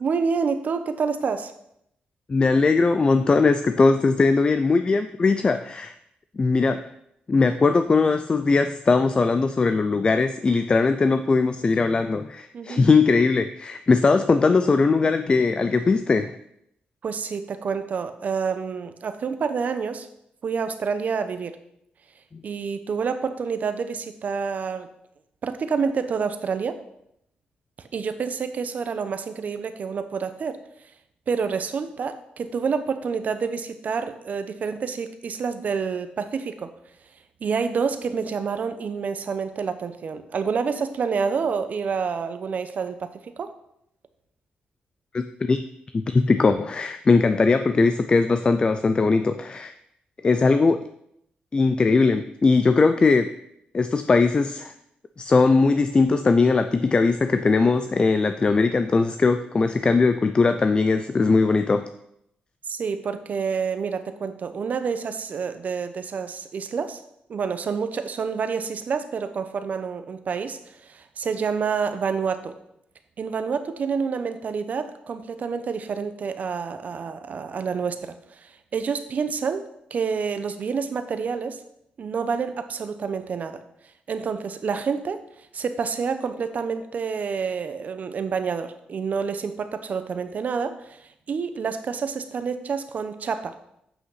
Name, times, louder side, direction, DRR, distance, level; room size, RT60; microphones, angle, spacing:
voice 1, 0.0-1.5 12.5-12.9 17.0-20.1 20.4-21.6 22.4-24.9 25.4-26.8 27.8-30.6 31.3-36.7 37.4-43.5 62.7-67.0 67.3-72.5 73.2-79.6 79.9-81.6 82.0-83.6 84.1-93.6, right 5 dB, 55° right, 10 dB, 0.9 m, -28 dB
voice 2, 2.3-5.9 6.4-6.8 7.3-16.3 22.3-22.4 45.1-45.6 46.1-49.7 50.2-50.9 51.5-53.3 53.7-54.7 55.2-61.9, left 4 dB, 30° left, 10 dB, 0.4 m, -20 dB
8.4 x 5.9 x 5.6 m, 0.76 s
cardioid pair, 105°, 3 cm